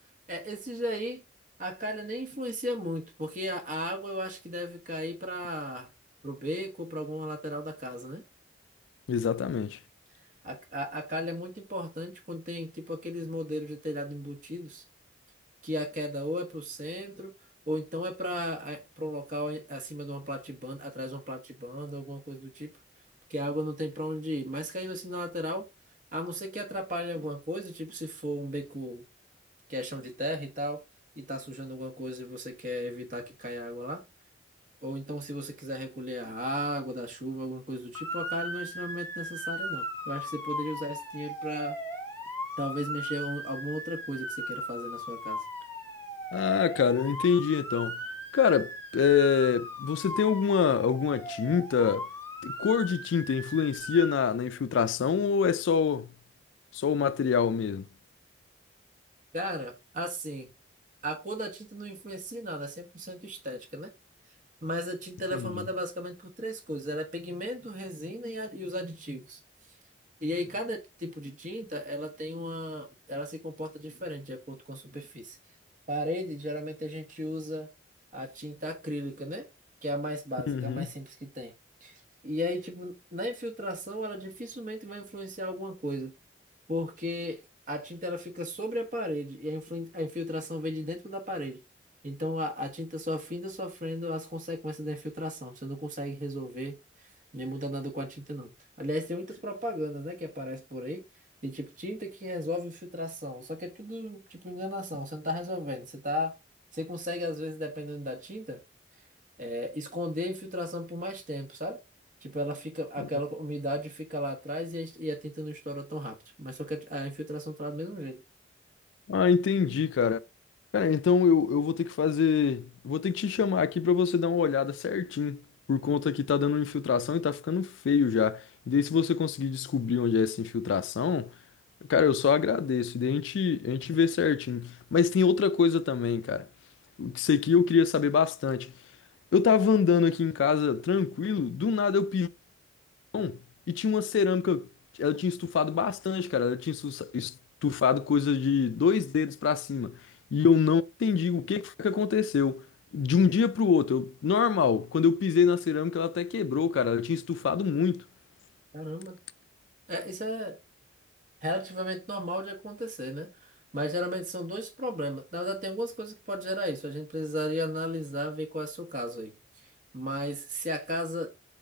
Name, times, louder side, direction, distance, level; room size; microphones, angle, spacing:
voice 1, 0.3-1.2 1.6-5.9 6.2-8.2 10.4-14.8 15.6-17.3 17.7-22.7 23.3-25.6 26.1-29.0 29.7-30.8 31.2-34.0 34.8-41.8 42.6-45.4 59.3-60.5 61.0-63.9 64.6-69.4 70.2-75.4 75.9-77.7 78.1-79.5 79.8-81.5 81.8-86.1 86.7-91.6 92.0-96.8 97.3-98.5 98.8-101.0 101.4-106.3 106.7-108.6 109.4-111.8 112.2-118.2 158.7-159.2 159.9-160.6 161.4-169.3 169.9-171.3, equal, 45° right, 1.1 m, -35 dB
voice 2, 9.1-9.8 46.3-48.0 48.3-52.0 52.4-56.1 56.7-57.9 65.3-65.6 80.5-80.9 113.0-113.1 119.1-120.2 120.7-125.4 125.7-131.3 131.9-136.5 137.0-138.7 139.3-142.3 143.1-143.4 143.7-144.7 145.0-147.3 147.6-150.0 150.3-152.6 152.9-158.0, left 6 dB, 80° left, 0.3 m, -25 dB
Motor vehicle (road) / Siren, 37.9-54.2, equal, 10° left, 1.4 m, -38 dB
4.0 x 3.6 x 3.8 m
head